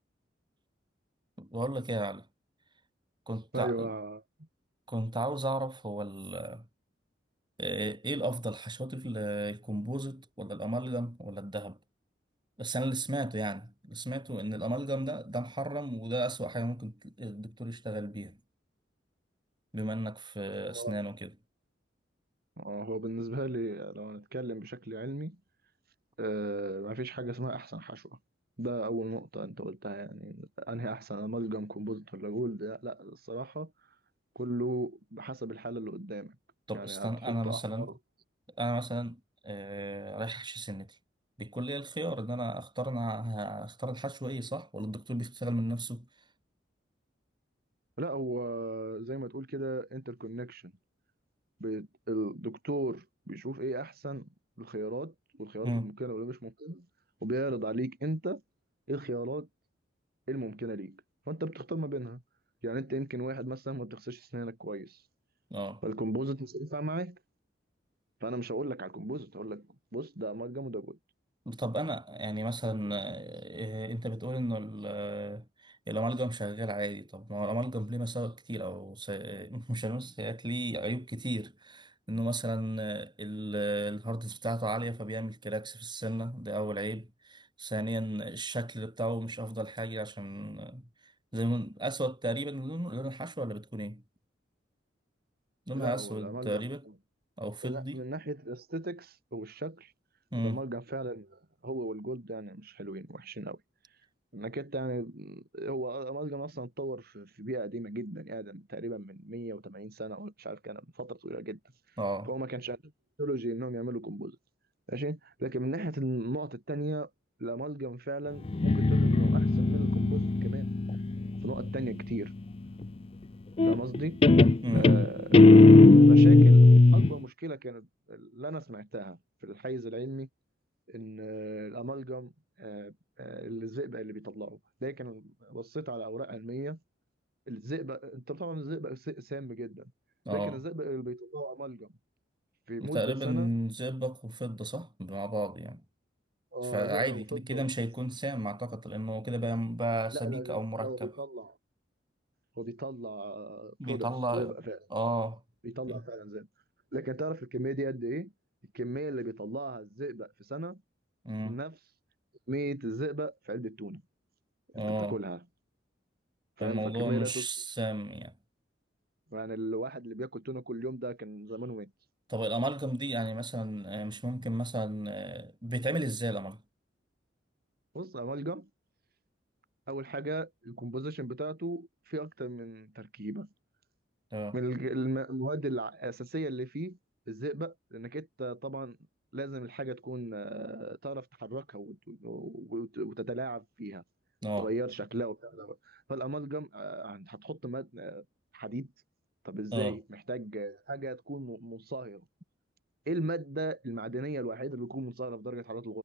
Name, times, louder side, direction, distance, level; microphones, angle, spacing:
voice 1, 1.4-2.3 3.3-3.9 4.9-6.7 7.6-11.8 12.6-18.4 19.7-21.3 36.7-37.9 38.6-40.9 41.4-46.0 55.6-55.9 65.5-65.8 71.5-90.9 91.3-94.0 95.7-96.8 97.4-98.0 100.3-100.6 112.0-112.3 124.6-124.9 140.2-140.6 142.8-145.8 146.7-151.1 153.8-154.5 154.9-155.4 155.9-156.0 161.2-161.6 164.7-165.2 166.6-168.3 172.3-176.6 184.3-184.6 194.4-194.7 199.7-200.0, right 1 dB, 25° right, 6.6 m, -34 dB
voice 2, 3.5-4.2 20.6-21.0 22.6-25.4 26.2-28.2 28.6-33.7 34.3-36.3 36.7-37.9 48.0-50.7 51.6-54.3 54.6-56.9 57.2-58.4 58.9-59.5 60.3-61.0 61.3-62.2 62.6-65.0 65.8-67.2 68.2-69.7 69.9-71.0 95.7-96.6 97.6-99.9 100.4-103.6 104.3-111.6 112.2-112.9 113.2-114.4 114.9-117.1 117.4-120.7 121.4-122.3 123.6-124.2 124.7-125.6 125.9-130.3 130.9-132.3 132.6-136.8 137.5-139.9 140.3-141.9 142.7-143.5 146.5-147.6 150.1-151.6 152.6-154.8 155.6-156.5 156.9-158.3 158.7-160.8 161.4-161.8 162.5-164.0 164.8-165.4 166.6-167.5 169.3-171.9 177.9-178.7 179.9-183.5 184.5-187.0 187.3-189.0 189.3-194.0 194.6-198.2 198.5-198.9 199.4-202.2 203.1-206.0, right 2 dB, 55° right, 3.0 m, -36 dB
Guitar, 118.4-122.0 123.6-124.0 124.2-127.2, left 2 dB, 30° left, 0.5 m, -18 dB
head